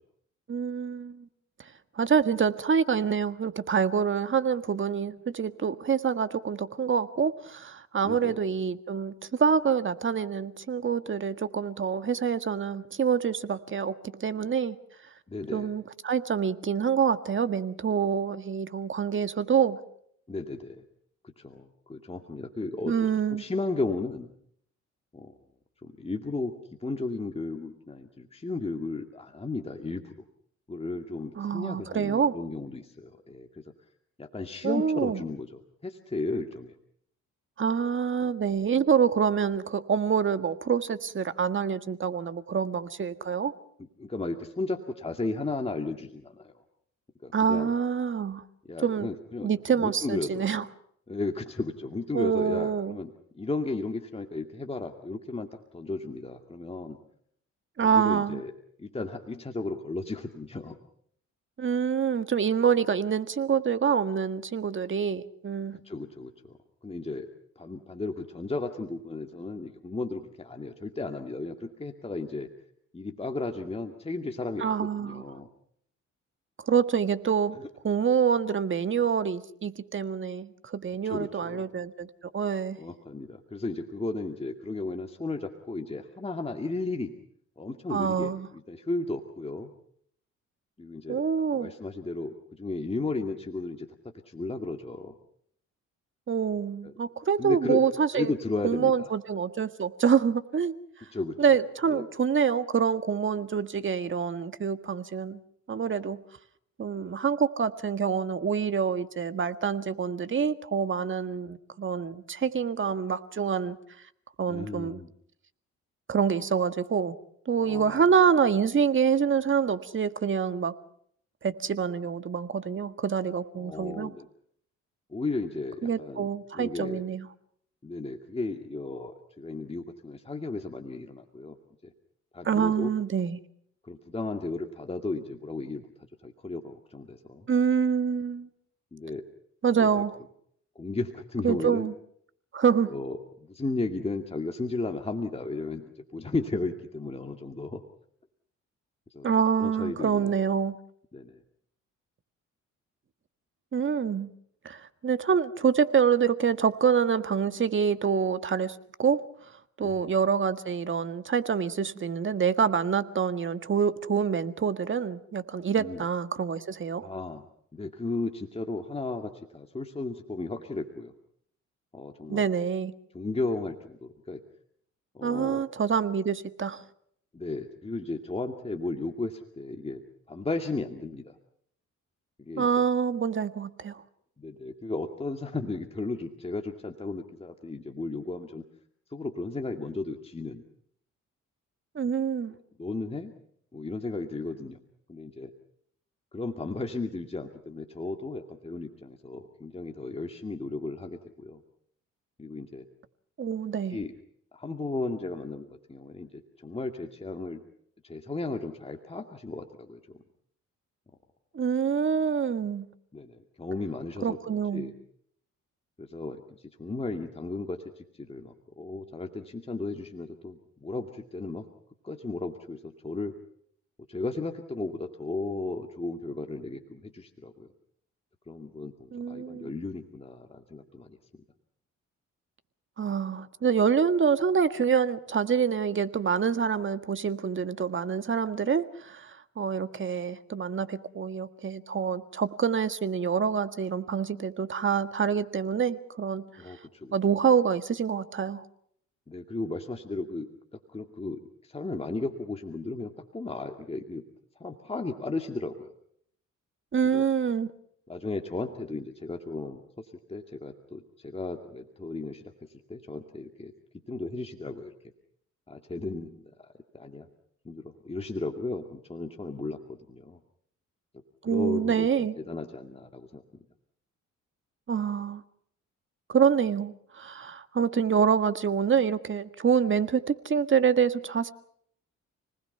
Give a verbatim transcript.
음. 맞아요. 진짜 차이가 있네요. 이렇게 발굴을 하는 부분이 솔직히 또 회사가 쪼끔 더 큰 것 같고 아무래도 네네. 이 좀 두각을 나타내는 친구들을 쪼끔 더 회사에서는 키워줄 수밖에 없기 때문에 좀 네네. 그 차이점이 있긴 한 것 같아요, 멘토의 이런 관계에서도. 네네네. 그쵸. 그 정확합니다. 그 어 또 쪼끔 음. 심한 경우는 어 좀 일부러 기본적인 교육이나 이제 좀 쉬운 교육을 안 합니다, 일부러. 그거를 좀 아 생략을 하는 그래요? 그런 경우도 있어요. 예. 그래서 약간 시험처럼 오. 주는 거죠. 테스트예요, 일종의. 아 네. 일부러 그러면 그 업무를 뭐 프로세스를 안 알려준다거나 뭐 그런 방식일까요? 그 그러니까 막 이렇게 손잡고 자세히 하나하나 알려주진 않아요. 그러니까 그냥 아. 야 좀 그냥 그냥 뭉뚱그려서 리트머스지네요. 예 그쵸, 그쵸. 뭉뚱그려서 "야 어. 그러면 이런 게 이런 게 필요하니까 이렇게 해 봐라." 요렇게만 딱 던져줍니다. 그러면 거기서 아. 인제 일단 한 일 차적으로 걸러지거든요. 음. 좀 일머리가 있는 친구들과 없는 친구들이. 음. 그쵸, 그쵸, 그쵸. 근데 인제 반 반대로 그 전자 같은 부분에서는 이게 공무원들은 그렇게 안 해요. 절대 안 합니다. 왜냐면 그렇게 했다가 인제 일이 빠그라지면 책임질 사람이 아. 없거든요. 그렇죠. 이게 또 공무원들은 매뉴얼이 있 있기 때문에 그 그쵸, 매뉴얼을 또 그쵸. 알려줘야 되죠. 예. 정확합니다. 그래서 이제 그거는 인제 그런 경우에는 손을 잡고 이제 하나하나 일일이 엄청 느리게 아. 일단 효율도 없고요. 그리고 인제 아까 오. 말씀하신 대로 그중에 일머리 있는 친구들은 이제 답답해 죽을라 그러죠. 어. 예. 아 근데 그래도 그래 뭐 그래도 사실 들어야 공무원 됩니다. 조직은 어쩔 수 없죠. 그쵸, 그쵸. 근데 참 그 좋네요. 그런 공무원 조직의 이런 교육 방식은. 아무래도 좀 한국 같은 경우는 오히려 이제 말단 직원들이 더 많은 그런 책임감 막중한 그런 좀 음. 그런 게 있어 가지고 또 이걸 아. 하나하나 인수인계 해 주는 사람도 없이 그냥 막 배치받는 경우도 많거든요, 그 자리가 어 공석이면. 네네. 오히려 인제 그게 약간 또 그런 게 차이점이네요. 네네. 그게 여 제가 있는 미국 같은 경우에 사기업에서 많이 일어나고요. 이제 다 그래도 아 네. 그런 부당한 대우를 받아도 이제 뭐라고 얘기를 못 하죠, 자기 커리어가 걱정돼서. 음. 근데 인제 그 맞아요. 공기업 같은 그게 경우에는 좀 어 무슨 얘기든 자기가 승질 나면 합니다. 왜냐면 이제 보장이 되어 있기 때문에 어느 정도. 그래서 좀 그런 아 차이도 있는 것 같습니다. 그렇네요. 네네. 음. 근데 참 조직별로도 이렇게 접근하는 방식이 또 다를 수 있고 또 네. 여러 가지 이런 차이점이 있을 수도 있는데 내가 만났던 이런 조 좋은 멘토들은 약간 음. 이랬다 그런 거 있으세요? 아 네. 그 진짜로 하나같이 다 솔선수범이 확실했고요. 어 정말 네네. 존경할 정도로 그러니까 어 아 저 사람 믿을 수 있다. 네. 그리고 이제 저한테 뭘 요구했을 때 이게 반발심이 안 듭니다. 그게 이제 아 뭔지 알 것 같아요. 네네. 그러니까 어떤 사람들이 별로 좋 제가 좋지 않다고 느낀 사람들이 이제 뭘 요구하면 저는 속으로 그런 생각이 먼저 들어요, 지는. 음. '너는 해?' 뭐 이런 생각이 들거든요. 근데 인제 그런 반발심이 들지 않기 때문에 저도 약간 배우는 입장에서 굉장히 더 열심히 노력을 하게 되고요. 그리고 인제 오 네. 특히 한 분 제가 만난 분 같은 경우에는 인제 정말 제 취향을 제 성향을 좀 잘 파악하신 것 같더라고요 좀. 어 음. 네네. 경험이 많으셔서 그렇군요. 그런지 그래서 이제 정말 이 당근과 채찍질을 막 어 잘할 땐 칭찬도 해 주시면서 또 몰아붙일 때는 막 끝까지 몰아붙이고 있어서 저를 뭐 제가 생각했던 것보다 더 좋은 결과를 내게끔 해 주시더라고요. 그런 분 보면서 '아 이건 음. 연륜이 있구나.'라는 생각도 많이 했습니다. 아 진짜 연륜도 상당히 중요한 자질이네요. 이게 또 많은 사람을 보신 분들은 또 많은 사람들을 어 이렇게 또 만나 뵙고 이렇게 더 접근할 수 있는 여러 가지 이런 방식들도 다 다르기 때문에 그런 어 그쵸, 뭔가 그쵸. 노하우가 있으신 것 같아요. 네. 그리고 말씀하신 대로 그 딱 그런 그 사람을 많이 겪어 보신 분들은 그냥 딱 보면 아 이게 그 사람 파악이 빠르시더라고요. 그래서 음. 나중에 저한테도 인제 제가 좀 섰을 때 제가 또 제가 멘토링을 시작했을 때 저한테 이렇게 귀띔도 해 주시더라고요 이렇게. "아 쟤는 아 아니야. 힘들어." 이러시더라고요. 그럼 저는 처음에 몰랐거든요. 그래서 음 '그런 게 참 네. 대단하지 않나.'라고 생각합니다. 아 그렇네요. 아무튼 여러 가지 오늘 이렇게 좋은 멘토의 특징들에 대해서 자세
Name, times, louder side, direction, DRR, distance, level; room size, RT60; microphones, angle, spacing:
voice 1, 0.5-1.3 1.9-14.7 15.5-19.8 22.9-23.4 31.4-32.3 34.6-35.2 37.6-43.5 47.3-48.4 48.8-49.1 49.4-50.6 52.1-53.0 57.8-58.4 61.6-65.8 74.6-75.2 76.6-77.5 77.8-82.1 82.3-82.8 87.9-88.5 91.1-91.7 96.3-98.3 98.6-100.8 101.4-105.4 105.7-106.2 106.8-113.8 114.4-115.0 116.1-117.1 117.4-120.7 121.4-124.1 125.8-127.3 132.4-133.4 137.5-138.5 139.6-140.2 141.4-141.9 142.5-142.9 149.2-150.8 153.7-154.3 154.6-159.2 159.8-167.1 172.3-172.9 175.2-176.8 182.6-184.0 191.9-192.5 203.4-204.0 211.5-212.8 214.2-214.9 229.1-229.7 233.0-246.5 247.1-248.6 256.9-257.7 271.4-272.4 274.9-275.4 276.3-281.5, right 7 dB, 40° right, 10 dB, 1.7 m, -26 dB
voice 2, 8.0-8.4 15.3-15.8 20.3-20.8 21.2-24.3 25.1-25.3 25.8-26.5 26.8-30.1 30.7-33.7 34.2-36.7 38.2-38.3 43.8-46.6 47.2-47.7 48.6-50.5 51.1-55.5 55.7-57.0 57.8-58.5 58.8-60.8 65.7-67.3 67.6-72.5 72.9-75.5 77.5-77.7 81.0-81.7 82.8-87.1 87.6-89.7 90.8-91.2 91.5-93.9 94.3-95.1 96.8-96.9 97.4-97.8 98.1-99.1 101.1-101.6 101.9-102.0 114.5-115.1 117.6-118.1 123.6-124.3 125.1-126.3 126.5-127.0 127.8-131.6 131.8-131.9 132.3-132.9 133.8-135.9 136.2-137.5 138.9-139.2 139.8-140.0 140.8-141.9 142.9-147.8 149.1-149.3 149.6-150.4 151.1-151.4 159.8-160.1 165.8-166.0 167.0-167.4 167.7-171.1 171.9-172.5 173.1-174.4 175.1-175.7 177.3-180.0 180.3-181.4 182.4-182.9 184.4-188.6 189.1-190.6 192.8-193.3 193.7-194.8 195.1-195.5 196.3-201.6 202.4-202.9 203.9-204.1 204.5-206.3 206.6-207.6 208.0-210.2 213.1-214.9 216.0-221.7 222.0-223.3 224.1-227.7 228.5-231.2 246.6-247.1 249.3-254.2 254.6-255.9 257.1-257.3 258.1-262.4 262.9-263.7 264.1-264.9 265.7-266.7 266.9-267.3 267.6-270.4 271.5-273.4, left 3 dB, 20° left, 4 dB, 2.4 m, -35 dB
30.0 x 20.0 x 5.7 m, 0.66 s
cardioid pair, 90°, 30 cm